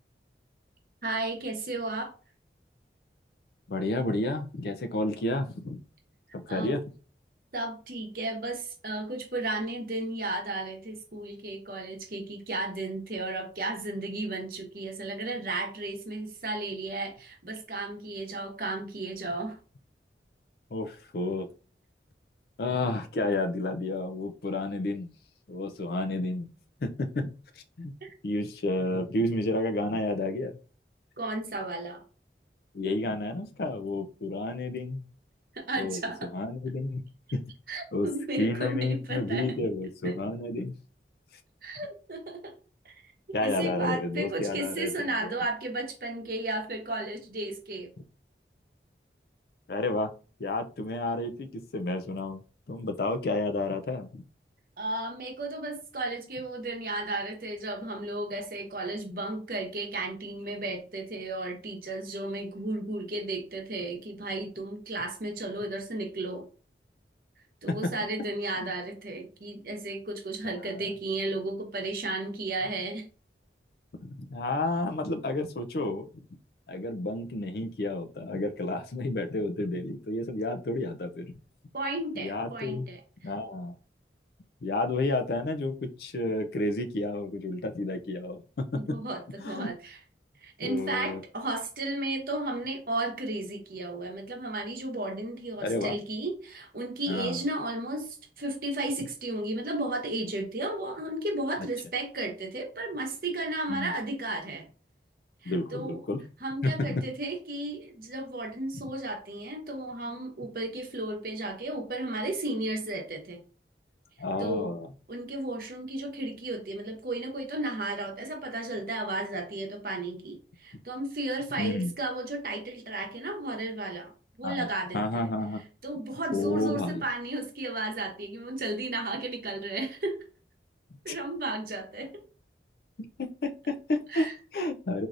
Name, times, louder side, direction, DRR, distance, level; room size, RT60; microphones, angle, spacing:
voice 1, 1.0-2.1 6.5-6.7 7.5-19.6 28.0-28.1 31.2-32.0 35.5-36.3 37.7-39.5 41.6-42.5 42.8-47.9 54.8-66.4 67.6-73.1 81.7-83.0 88.8-90.0 90.4-104.7 105.4-106.0 106.4-113.4 114.4-114.7 115.1-124.1 124.4-125.3 125.8-130.2 131.0-132.2 134.1-134.3, right 2 dB, 55° right, 3 dB, 0.9 m, -34 dB
voice 2, 3.7-5.8 6.3-6.8 20.7-21.5 22.6-25.1 25.5-26.5 26.8-27.3 27.8-27.9 28.2-30.6 32.7-35.0 35.8-37.0 37.3-37.4 37.9-38.1 38.4-40.7 43.3-44.9 45.2-45.3 49.7-50.1 50.4-52.4 52.7-54.2 67.7-67.9 68.5-68.7 70.4-70.9 74.0-76.2 76.7-81.3 82.2-82.9 83.2-83.7 84.6-89.0 89.4-89.7 90.6-91.2 95.6-96.0 97.1-97.4 103.7-103.9 105.5-106.2 106.6-107.0 108.7-108.8 114.2-114.9 121.6-121.9 124.4-124.7 124.9-125.6 126.3-127.0 131.1-131.2 133.2-134.3 134.5-135.1, left 2 dB, 60° left, 7 dB, 0.4 m, -31 dB
4.6 x 2.7 x 2.5 m, 0.37 s
head